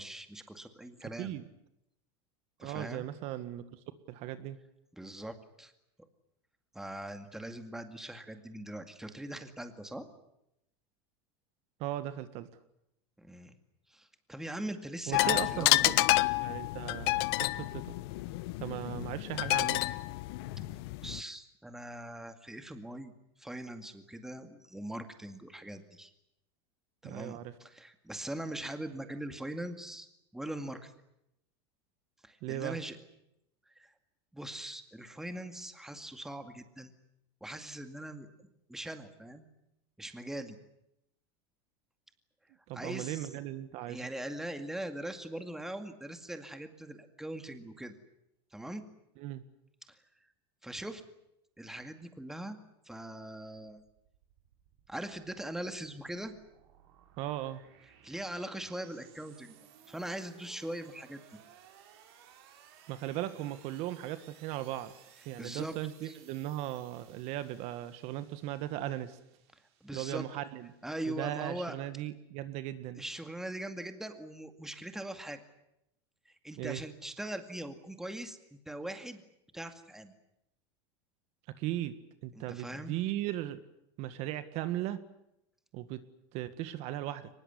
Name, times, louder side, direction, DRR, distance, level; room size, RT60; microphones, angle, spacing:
voice 1, 0.0-1.3 2.6-3.1 5.0-5.7 6.7-10.0 13.2-13.6 13.9-15.9 21.0-23.1 23.4-26.1 27.0-30.1 30.3-30.9 32.2-33.0 33.7-33.9 34.3-36.9 37.4-38.3 38.7-39.5 40.0-40.6 42.7-43.4 43.9-48.0 48.5-48.8 49.8-50.0 50.6-51.0 51.6-52.6 52.8-53.8 54.9-56.3 58.0-59.5 59.9-61.2 65.4-65.8 66.1-66.2 69.8-70.3 70.8-71.8 73.0-75.4 76.3-79.2 79.5-80.1 82.3-83.0, right 1 dB, 5° right, 7 dB, 2.2 m, -41 dB
voice 2, 2.6-3.8 4.1-4.6 11.8-12.5 15.1-16.0 16.4-17.9 18.6-20.0 27.0-27.5 32.4-32.8 42.7-44.1 49.2-49.4 57.2-57.6 62.9-64.9 65.2-69.2 69.9-70.7 71.1-73.0 76.6-76.8 81.6-82.0 82.2-83.6 84.0-85.1 85.7-86.0 86.3-87.3, right 13 dB, 50° right, 12 dB, 1.8 m, -37 dB
sound 1, 15.1-21.2, left 20 dB, 70° left, 1.0 m, -29 dB
sound 2, 53.8-71.8, right 9 dB, 70° right, 5.7 m, -61 dB
23.5 x 21.0 x 9.7 m, 0.82 s
supercardioid pair, 140°, 14 cm